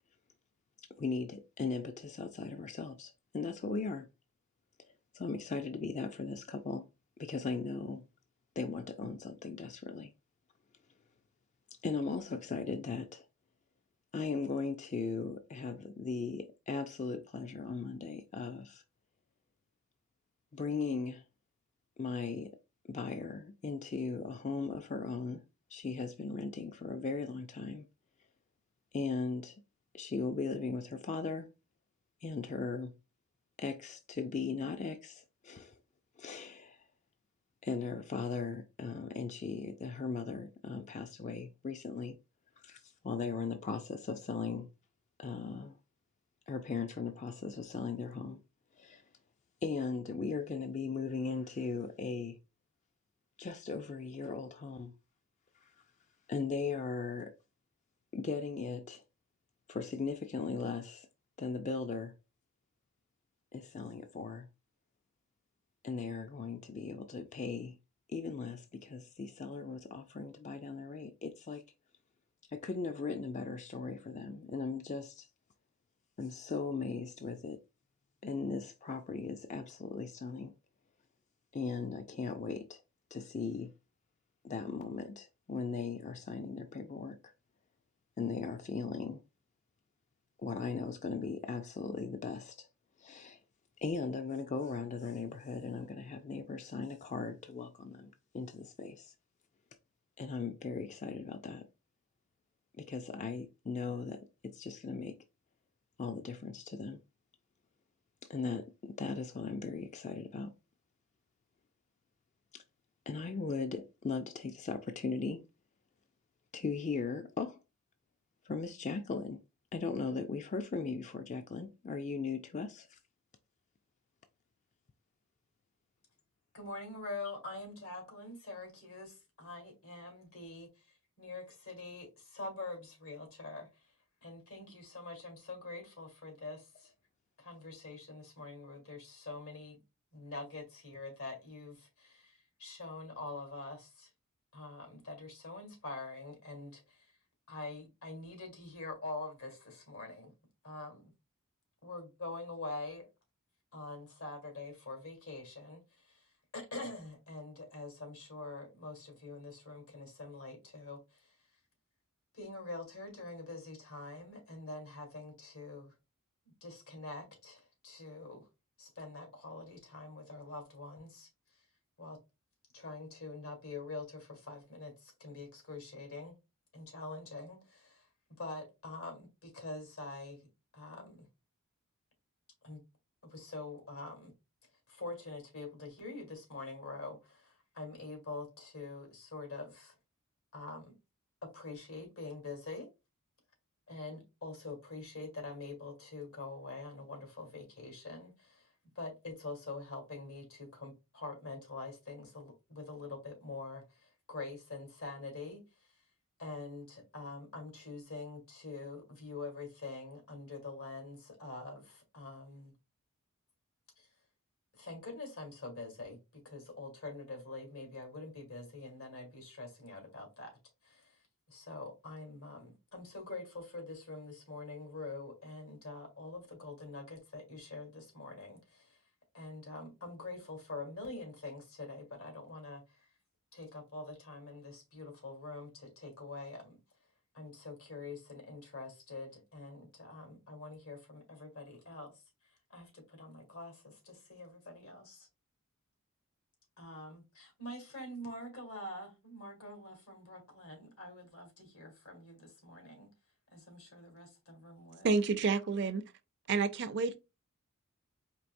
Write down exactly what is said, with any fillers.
we need an impetus outside of ourselves. And that's what we are. So I'm excited to be that for this couple because I know they want to own something desperately. And I'm also excited that I am going to have the absolute pleasure on Monday of bringing my buyer into a home of her own. She has been renting for a very long time, and she will be living with her father and her ex-to-be, not ex, and her father, uh, and she, the, her mother uh, passed away recently while they were in the process of selling, uh, her parents were in the process of selling their home. And we are going to be moving into a just over a year old home. And they are getting it for significantly less than the builder is selling it for. And they are going to be able to pay even less because the seller was offering to buy down their rate. It's like, I couldn't have written a better story for them. And I'm just, I'm so amazed with it. And this property is absolutely stunning. And I can't wait to see that moment when they are signing their paperwork and they are feeling what I know is going to be absolutely the best. And I'm going to go around to their neighborhood and I'm going to have neighbors sign a card to welcome them into the space. And I'm very excited about that because I know that it's just going to make all the difference to them. And that that is what I'm very excited about. And I would love to take this opportunity to hear, oh, from Miss Jacqueline. I don't know that we've heard from you before, Jacqueline. Are you new to us? Good morning, Rue. I am Jacqueline Syracuse. I am the New York City suburbs realtor. And thank you so much. I'm so grateful for this conversation this morning, Rue. There's so many nuggets here that you've shown all of us um, that are so inspiring. And I, I needed to hear all of this this morning. Um, we're going away on Saturday for vacation. And as I'm sure most of you in this room can assimilate to, being a realtor during a busy time and then having to disconnect to spend that quality time with our loved ones while trying to not be a realtor for five minutes can be excruciating and challenging. But um, because I, um, I'm, I was so um, fortunate to be able to hear you this morning, Ro, I'm able to sort of um, appreciate being busy and also appreciate that I'm able to go away on a wonderful vacation. But it's also helping me to compartmentalize things with a little bit more grace and sanity. And um, I'm choosing to view everything under the lens of, um, thank goodness I'm so busy, because alternatively, maybe I wouldn't be busy and then I'd be stressing out about that. So I'm um, I'm so grateful for this room this morning, Rue, and uh, all of the golden nuggets that you shared this morning. And um, I'm grateful for a million things today, but I don't want to take up all the time in this beautiful room to take away. Um, I'm so curious and interested, and um, I want to hear from everybody else. I have to put on my glasses to see everybody else. Um, my friend Margola, Margola from Brooklyn, I would love to hear from you this morning, as I'm sure the rest of the room would. Thank you, Jacqueline. And I can't wait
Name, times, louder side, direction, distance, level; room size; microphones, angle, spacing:
voice 1, 1.0-4.1 5.1-6.9 7.2-8.1 8.6-10.1 11.8-13.3 14.1-18.8 20.5-21.2 22.0-22.6 22.9-25.4 25.7-27.9 28.9-29.6 29.9-31.5 32.2-32.9 33.6-35.8 36.2-36.8 37.6-42.2 42.6-44.7 45.2-45.8 46.5-48.4 48.8-49.0 49.6-52.4 53.4-54.9 55.6-55.7 56.3-57.3 58.1-59.0 59.7-61.1 61.4-62.2 63.5-64.5 65.8-67.8 68.1-71.6 72.5-75.3 76.2-77.6 78.2-80.5 81.5-82.8 83.1-83.7 84.4-87.3 88.2-89.2 90.4-92.7 93.0-93.4 93.8-99.1 100.2-101.7 102.8-105.2 106.0-107.0 108.3-110.5 112.5-112.6 113.1-115.5 116.5-117.6 118.4-119.4 119.7-123.0, left 4 dB, 35° left, 0.3 m, -38 dB
voice 2, 126.5-133.9 134.2-136.9 137.4-139.8 140.1-144.1 144.5-147.1 147.5-150.3 150.6-151.1 151.8-153.1 153.7-161.4 162.3-165.9 166.6-168.5 168.8-171.6 172.0-172.2 172.7-176.4 176.7-178.1 178.4-180.5 180.7-181.3 182.6-182.8 183.3-184.3 184.9-190.0 190.5-191.0 191.4-192.9 193.9-206.0 206.4-212.7 214.0-214.1 214.7-220.5 220.8-221.2 221.5-229.0 229.3-233.1 233.5-236.8 237.3-242.1 242.7-245.3 246.8-253.1 253.5-255.1, left 3 dB, 85° left, 2.0 m, -45 dB
voice 3, 255.0-256.0 256.5-257.2, right 4 dB, 55° right, 0.4 m, -29 dB
4.6 x 3.1 x 2.5 m
head